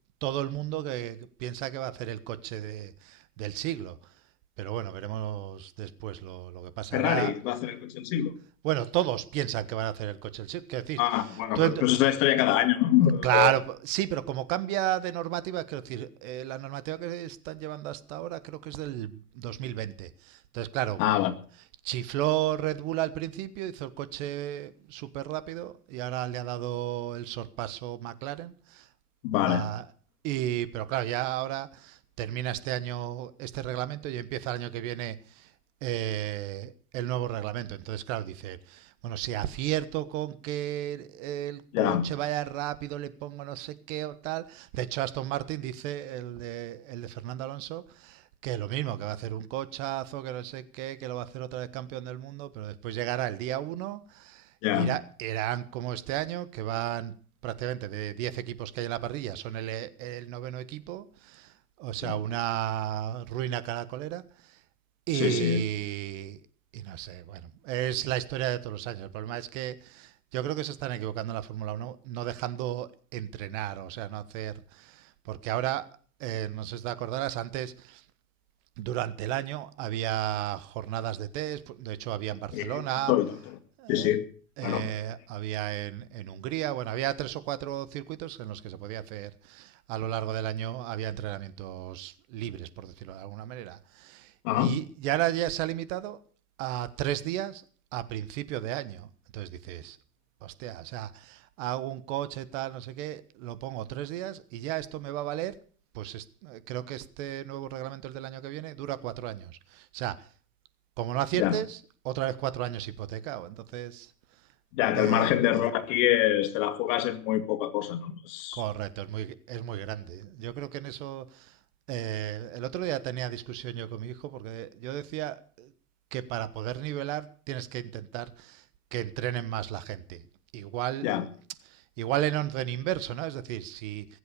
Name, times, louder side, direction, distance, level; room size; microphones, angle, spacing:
voice 1, 0.2-4.0 4.6-7.3 8.6-11.0 11.5-11.9 13.2-21.0 21.8-28.9 29.4-29.8 30.2-35.5 35.8-57.1 57.4-61.5 61.8-64.6 65.1-66.4 66.7-75.9 76.2-78.0 78.8-83.1 83.8-84.1 84.6-96.2 96.6-97.6 97.9-100.0 100.4-105.6 105.9-110.3 111.0-111.8 112.0-114.1 114.9-115.3 118.5-121.6 121.9-125.7 126.1-128.6 128.9-130.2 130.5-131.1 131.7-134.1, right 13 dB, 55° right, 1.4 m, -33 dB
voice 2, 6.9-8.3 11.0-13.5 21.0-21.3 29.2-29.7 41.7-42.1 54.6-54.9 62.0-62.2 65.1-65.6 82.5-83.3 83.9-84.2 84.6-84.9 94.4-94.8 111.4-111.6 114.7-118.6 131.0-131.2, left 12 dB, 55° left, 2.3 m, -25 dB
21.0 x 8.1 x 6.8 m
supercardioid pair, 130°, 45 cm